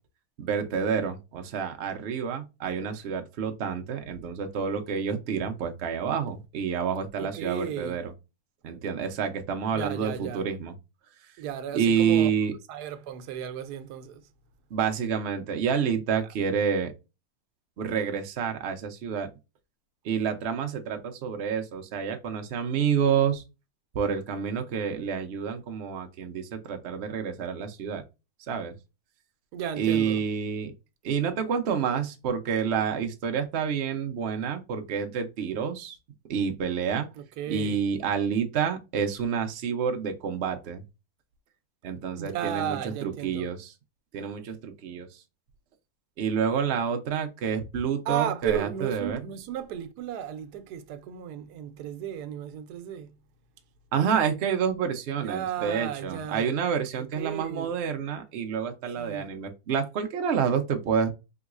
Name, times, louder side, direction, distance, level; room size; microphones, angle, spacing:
voice 1, 0.4-8.1 8.6-10.7 11.7-12.5 14.7-16.9 17.8-19.3 20.0-23.4 23.9-28.0 28.5-28.7 29.8-30.7 31.0-36.0 36.3-37.1 37.5-40.8 41.8-43.7 44.1-45.2 46.2-49.2 53.9-61.1, right 7 dB, 55° right, 0.8 m, -28 dB
voice 2, 7.2-8.0 9.7-10.5 11.4-12.3 12.7-14.2 29.5-30.2 37.1-37.8 42.1-43.5 48.1-53.1 55.2-56.5 57.1-57.7 59.0-59.3, right 9 dB, 90° right, 1.2 m, -34 dB
3.8 x 2.8 x 2.4 m
omnidirectional pair, 1.7 m